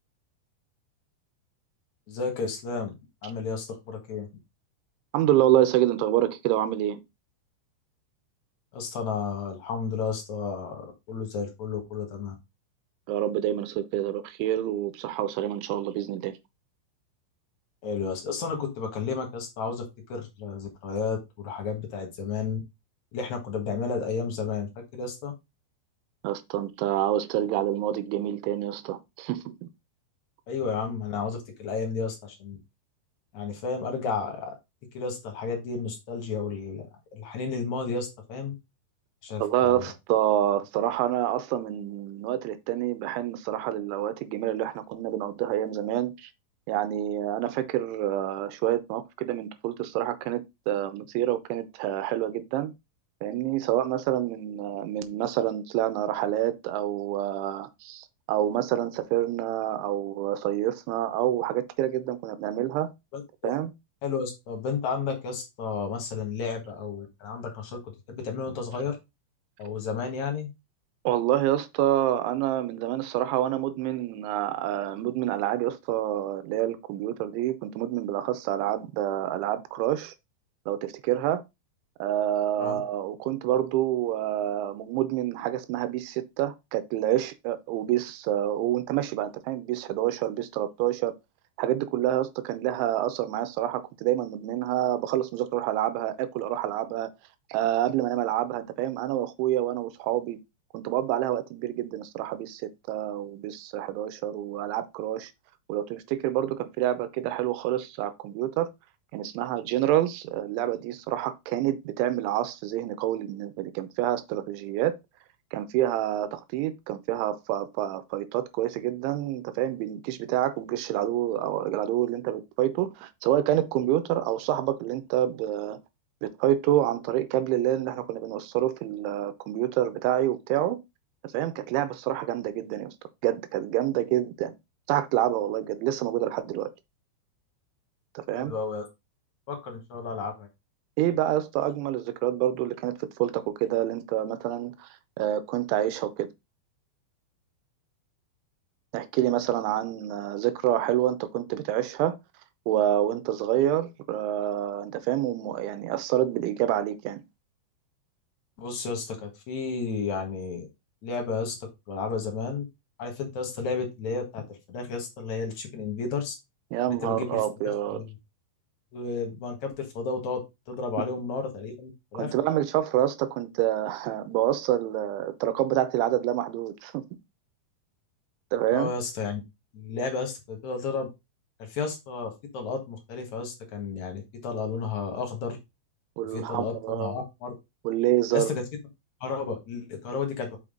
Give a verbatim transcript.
ازيك يا اسلام؟ عامل ايه يا اسطى؟ اخبارك ايه؟ الحمد لله والله يا ساجد، انت اخبارك إيه كده وعامل ايه؟ يا اسطى انا الحمد لله يا اسطى، كله زي الفل وكله تمام. يا رب دايما نسيبك كده تبقى بخير وبصحة وسلامة ان شاء الله بإذن الله. حلو يا اسطى. اصلا انا كنت بكلمك يا اسطى، عاوز افتكر ذكريات والحاجات بتاعت زمان اللي احنا كنا بنعملها ايام زمان، فاكر يا اسطى؟ يا اسطى انت عاوز ترجع للماضي الجميل تاني يا اسطى؟ ايوه يا عم، انا عاوز افتكر الايام دي يا اسطى عشان يعني فاهم، ارجع افتكر يا اسطى الحاجات دي، النوستالجيا والحنين للماضي يا اسطى، فاهم؟ شايف. والله يا اسطى الصراحة انا اصلا من وقت للتاني بحن الصراحة للاوقات الجميلة اللي احنا كنا بنقضيها ايام زمان. يعني انا فاكر آه، شوية مواقف كده من طفولتي الصراحة كانت آه، مثيرة وكانت آه، حلوة جدا. فاهمني، سواء مثلا من آه، من مثلا طلعنا رحلات او آه، او مثلا سافرنا او صيفنا او حاجات كتيره جدا كنا بنعملها. فاهم. حلو يا اسطى. طب انت عندك يا اسطى مثلا لعبه او كان عندك نشاط كنت بتحب تعمله وانت صغير او زمان يعني؟ والله يا اسطى انا من زمان الصراحه وانا مدمن آه، آه، مدمن العاب يا اسطى، اللي هي الكمبيوتر دي كنت مدمن بالاخص العاب آه، العاب كراش لو تفتكرها. اه. آه وكنت برضو آه مدمن حاجه اسمها بيس ستة كانت العشق، آه، وبيس آه وانت ماشي بقى انت فاهم، بيس حداشر بيس تلتاشر. الحاجات دي كلها يا اسطى كان لها اثر معايا الصراحه، كنت دايما مدمنها، بخلص مذاكره اروح العبها، اكل اروح العبها. آه قبل ما انام العبها، انت فاهم، انا واخويا وانا واصحابي كنت بقضي عليها وقت كبير جدا الصراحه، بيس ستة وبيس حداشر والعاب كراش. ولو تفتكر برضو كان في لعبه كده حلوه خالص على الكمبيوتر، كان اسمها جنرالز. اللعبة دي الصراحة كانت بتعمل عصف ذهني قوي بالنسبة لي، كان فيها استراتيجيات، كان فيها تخطيط، كان فيها ف... ف... فايتات كويسة جدا، انت فاهم، بين الجيش بتاعك والجيش العدو او العدو اللي انت بتفايته، سواء كان الكمبيوتر او صاحبك اللي انت ب... بتفايته عن طريق كابل اللان اللي احنا كنا بنوصله في الكمبيوتر بتاعي وبتاعه. انت فاهم، كانت لعبة الصراحة جامدة جدا يا اسطى، بجد كانت جامدة جدا. انصحك تلعبها والله بجد، لسه موجودة لحد دلوقتي. انت فاهم. حلو قوي يا اسطى، فكر ان شاء الله العبها. ايه بقى يا اسطى اجمل الذكريات برضو اللي كانت في طفولتك وكده، اللي انت مثلا آه، كنت عايشها وكده؟ احكي لي مثلا عن آه، ذكرى حلوة انت كنت بتعيشها و... وانت صغير، آه، انت فاهم، وم... يعني اثرت بالايجاب عليك يعني. بص يا اسطى، كانت في يعني لعبه يا اسطى كنت بلعبها زمان. عارف انت يا اسطى لعبه اللي هي بتاعت الفراخ يا اسطى، اللي هي التشيكن انفيدرز، يا اللي انت نهار بتجيب الفراخ ابيض. ومركبة الفضاء وتقعد تضرب عليهم نار تقريبا كنت فراخ. بعمل شفرة يا اسطى، كنت آه، بوصل آه، الطاقات بتاعتي لعدد لا محدود. انت فاهم. اه يا اسطى، يعني اللعبه يا اسطى كانت بتقعد تضرب. كان في يا اسطى في طلقات مختلفه يا اسطى، كان يعني في طلقه لونها اخضر وفي طلقات لونها والحمراء احمر. يا اسطى والليزر. كانت في كهرباء، الكهرباء دي كانت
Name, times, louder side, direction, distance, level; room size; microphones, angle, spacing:
voice 1, 2.1-2.9 3.2-4.3 8.7-12.4 17.8-22.6 23.1-25.3 30.5-32.6 33.3-34.5 34.9-36.9 37.1-38.5 39.2-39.9 63.1-63.6 64.0-69.0 69.6-70.5 82.6-82.8 138.3-138.8 139.5-140.5 158.6-160.7 161.0-162.6 163.0-166.3 166.9-168.1 168.9-170.4 170.7-172.3 178.7-179.4 179.7-181.1 181.6-185.6 186.3-187.5 188.3-188.6 189.2-190.6, left 5 dB, 60° left, 2.1 m, -32 dB
voice 2, 5.1-7.0 13.1-16.4 26.2-29.7 39.4-46.3 46.7-52.7 53.2-62.9 63.4-63.7 71.1-80.1 80.7-81.4 82.0-91.1 91.6-97.1 97.5-100.4 100.7-105.3 105.7-108.7 109.1-114.9 115.5-125.8 126.2-130.8 131.3-132.9 133.2-134.5 134.9-136.7 138.2-138.5 141.0-144.9 145.2-146.3 148.9-152.1 152.7-157.2 166.7-168.0 172.2-177.0 178.5-178.9 186.2-187.2 187.8-188.5, right 13 dB, 90° right, 3.1 m, -27 dB
6.1 x 5.7 x 3.8 m
omnidirectional pair, 5.4 m